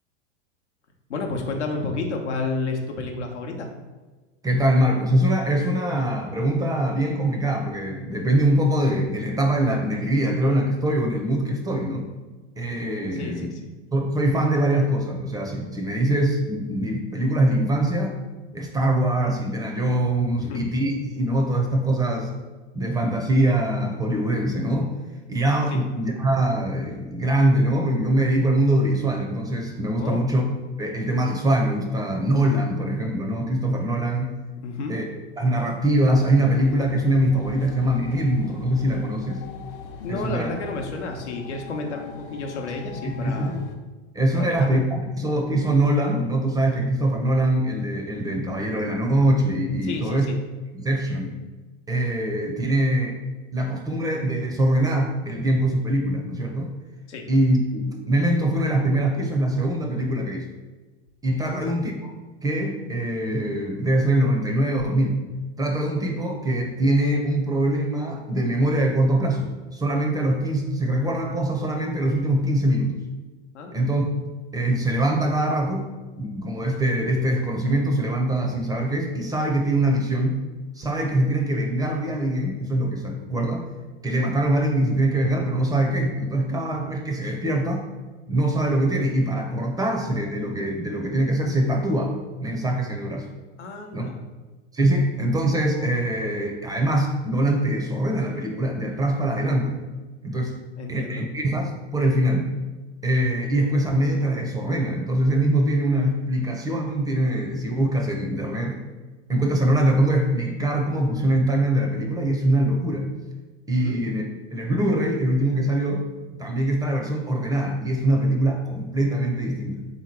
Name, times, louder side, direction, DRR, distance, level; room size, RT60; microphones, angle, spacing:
voice 1, 1.1-3.7 13.1-13.7 20.5-20.6 25.7-25.8 30.0-30.2 34.6-35.0 40.0-43.6 44.3-44.8 49.8-50.4 57.1-57.2 61.5-61.7 73.5-73.8 93.6-94.2 100.8-101.3 113.8-114.0, left 3 dB, 85° left, 2 dB, 0.8 m, -31 dB
voice 2, 4.4-12.1 12.6-13.6 13.9-18.2 18.5-22.3 22.7-24.9 25.3-30.4 30.8-34.4 34.9-39.5 40.1-40.5 43.0-43.6 44.1-50.3 50.8-51.3 51.9-53.2 53.5-56.7 57.3-60.5 61.2-61.9 62.4-65.2 65.6-73.0 73.7-74.0 74.5-75.9 76.2-80.4 80.8-83.6 84.0-87.9 88.3-93.3 93.9-94.1 94.7-99.8 100.2-100.5 100.9-102.5 103.0-108.8 109.3-113.1 113.7-114.2 114.5-119.9, right 1 dB, 10° right, 1 dB, 0.5 m, -23 dB
sound 1, 36.2-43.8, left 4 dB, 55° left, 0.7 m, -40 dB
3.7 x 2.9 x 4.3 m, 1.3 s
hypercardioid pair, 105°, 34 cm